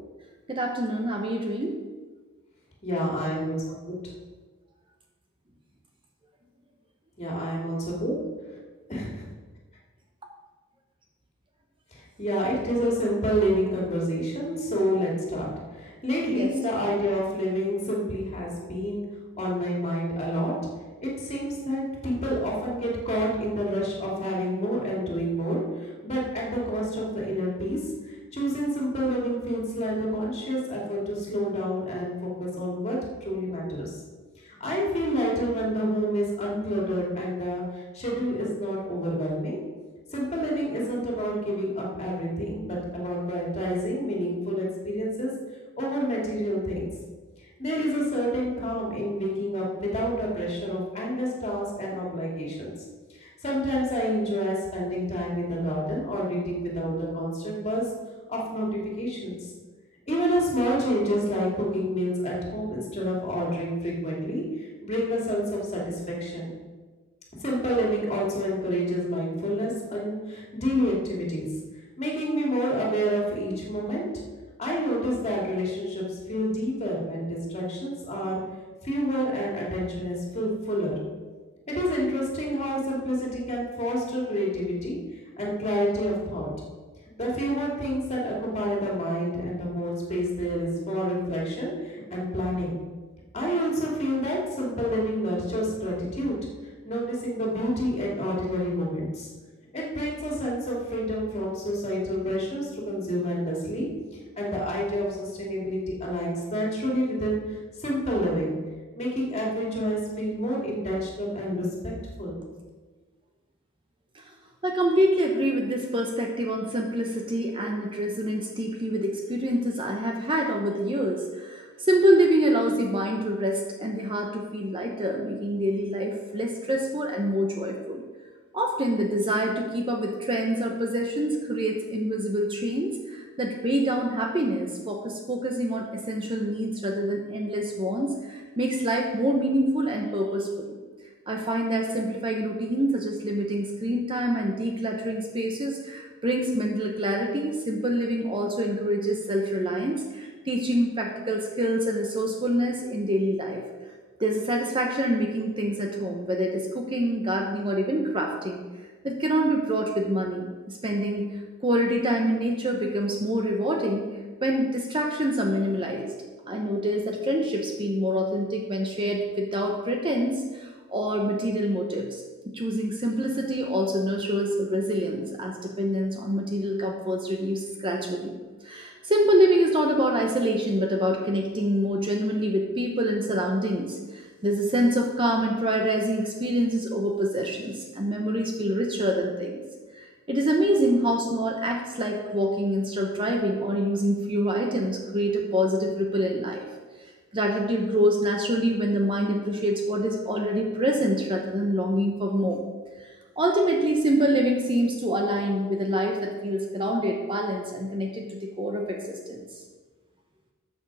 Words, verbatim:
Good afternoon. How are you doing? Yeah, I am also good. Yeah, I am also good. Yeah, it is a simple living conversation, so let's start. Lately, Yes. the idea of living simply has been on my mind a lot. It seems that people often get caught in the rush of having more and doing more, but at the cost of the inner peace. Choosing simple living feels like a conscious effort to slow down and focus on what truly matters. I feel lighter when the home is uncluttered and the schedule is not overwhelming. Simple living isn't about giving up everything, but about prioritizing meaningful experiences over material things. There is a certain calm in waking up without a pressure of endless tasks and obligations. Sometimes I enjoy spending time in the garden or reading without the constant buzz of notifications. Even a small changes like cooking meals at home instead of ordering frequently bring a sense of satisfaction. Simple living also encourages mindfulness on daily activities, making me more aware of each moment. I notice that relationships feel deeper when distractions are fewer and attention is full, fuller. It is interesting how simplicity can foster creativity and clarity of thought. The fewer things that occupy the mind and the more space there is for reflection and planning. I also feel that simple living nurtures gratitude, noticing the beauty in ordinary moments. It brings a sense of freedom from societal pressures to consume endlessly, and the idea of sustainability aligns naturally within simple living, making every choice feel more intentional and respectful. I completely agree with this perspective on simplicity, and it resonates deeply with experiences I have had over the years. Simple living allows the mind to rest and the heart to feel lighter, making daily life less stressful and more joyful. Often, the desire to keep up with trends or possessions creates invisible chains that weigh down happiness. Focus, focusing on essential needs rather than endless wants makes life more meaningful and purposeful. I find that simplifying routines such as limiting screen time and decluttering spaces brings mental clarity. Simple living also encourages self reliance, teaching practical skills and resourcefulness in daily life. There's a satisfaction in making things at home, whether it is cooking, gardening, or even crafting, that cannot be bought with money. Spending quality time in nature becomes more rewarding when distractions are minimalized. I notice that friendships feel more authentic when shared without pretense or material motives. Choosing simplicity also nurtures resilience as dependence on material comforts reduces gradually. Simple living is not about isolation but about connecting more genuinely with people and surroundings. There's a sense of calm and prioritizing experiences over possessions, and memories feel richer than things. It is amazing how small acts like walking instead of driving or using fewer items create a positive ripple in life. Gratitude grows naturally when the mind appreciates what is already present rather than longing for more. Ultimately, simple living seems to align with a life that feels grounded, balanced, and connected to the core of existence.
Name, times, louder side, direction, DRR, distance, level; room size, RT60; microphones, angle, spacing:
voice 1, 0.5-1.8 16.3-16.5 114.1-114.2 114.6-128.0 128.5-140.8 141.3-153.6 154.2-158.6 159.0-164.1 164.4-166.1 166.5-178.3 178.6-189.6 189.9-196.6 197.3-202.6 203.0-209.5, equal, 25° right, 2 dB, 1.0 m, -26 dB
voice 2, 2.8-3.5 7.2-8.1 8.9-9.0 11.9-20.7 21.0-33.9 34.4-39.6 40.1-45.3 45.8-46.9 47.6-52.7 53.2-57.9 58.3-59.4 60.1-66.5 67.4-71.5 72.0-74.2 74.6-78.5 78.8-81.0 81.7-85.0 85.4-86.5 87.2-92.8 93.3-96.4 96.8-99.3 99.7-103.9 104.4-108.5 108.9-111.9 112.2-112.4, equal, 30° left, -2 dB, 2.8 m, -28 dB
13.0 x 7.1 x 4.9 m, 1.3 s
head